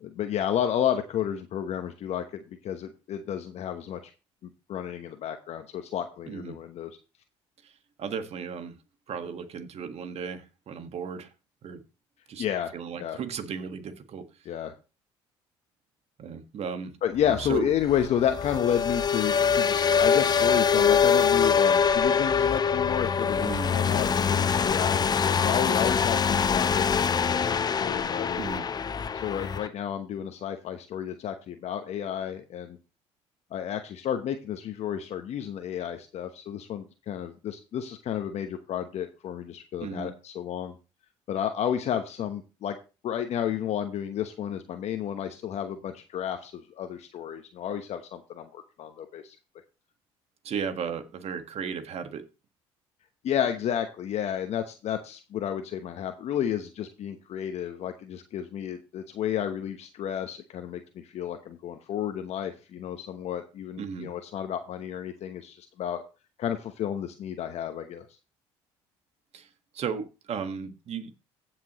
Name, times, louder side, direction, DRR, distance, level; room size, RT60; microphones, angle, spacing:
voice 1, 0.0-4.0 4.4-7.0 12.4-12.7 13.0-13.2 14.4-14.7 17.0-28.4 29.2-32.8 33.5-40.7 41.3-42.8 43.0-49.4 53.2-66.0 66.4-68.1, left 9 dB, 55° left, 7 dB, 1.0 m, -31 dB
voice 2, 6.3-6.6 7.6-7.7 8.0-8.7 9.1-11.3 11.6-11.8 12.3-12.4 12.7-14.2 16.2-16.9 17.4-17.7 23.4-23.7 28.4-28.6 39.8-40.1 50.4-52.2 63.8-64.1 69.3-69.5 69.7-71.1, right 6 dB, 55° right, 8 dB, 1.6 m, -35 dB
sound 1, 17.2-29.7, left 6 dB, 30° left, 0.7 m, -24 dB
15.5 x 6.1 x 3.0 m, 0.31 s
hypercardioid pair, 65°, 13 cm